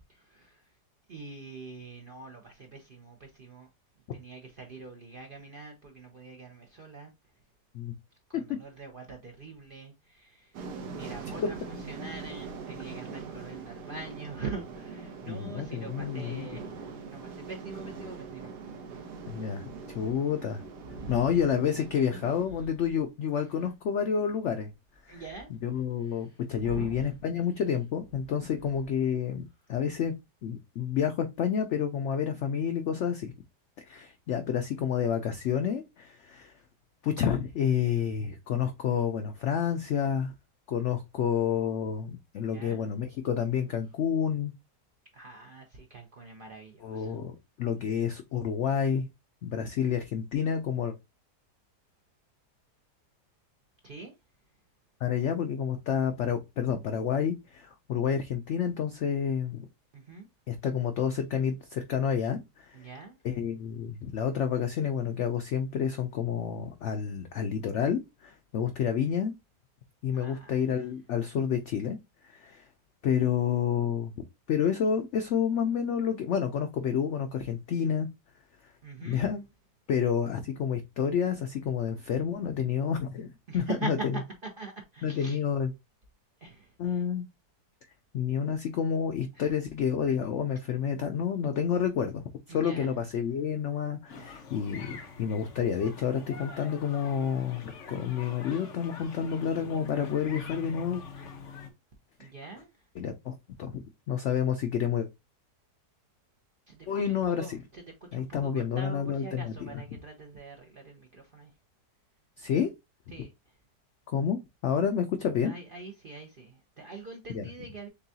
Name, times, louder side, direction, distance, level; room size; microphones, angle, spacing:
voice 1, 0.1-0.7 1.1-3.7 4.1-7.1 8.3-10.6 10.9-18.5 18.9-19.6 20.8-21.5 22.5-22.7 25.1-27.1 42.5-42.9 45.1-47.2 53.8-54.2 59.9-60.3 62.7-63.1 70.1-70.9 78.8-79.2 83.5-84.0 84.4-85.4 86.4-87.0 89.3-89.4 92.5-92.9 102.2-102.8 106.7-107.9 108.1-111.5 113.1-113.3 115.4-117.9, right 3 dB, 50° right, 0.6 m, -44 dB
sound 1, 10.5-22.5, right 4 dB, 75° right, 1.4 m, -42 dB
voice 2, 15.3-16.5 19.3-20.6 21.1-24.7 25.0-25.2 25.6-29.4 29.7-30.1 30.4-33.3 33.8-36.5 37.0-40.3 40.7-44.5 46.8-49.1 49.4-50.9 55.0-59.7 60.5-62.8 63.2-69.3 70.0-72.0 72.3-72.6 73.0-74.1 74.5-78.1 79.0-79.4 79.9-84.0 85.0-85.7 86.8-87.3 88.1-92.2 92.5-94.9 95.2-101.0 102.2-102.3 103.0-105.1 106.9-107.6 108.1-109.7 112.4-112.7 114.1-115.5 117.3-117.5, left 8 dB, 75° left, 0.6 m, -29 dB
sound 2, 94.1-101.7, left 5 dB, 55° left, 1.0 m, -44 dB
6.6 x 2.3 x 2.7 m
omnidirectional pair, 1.8 m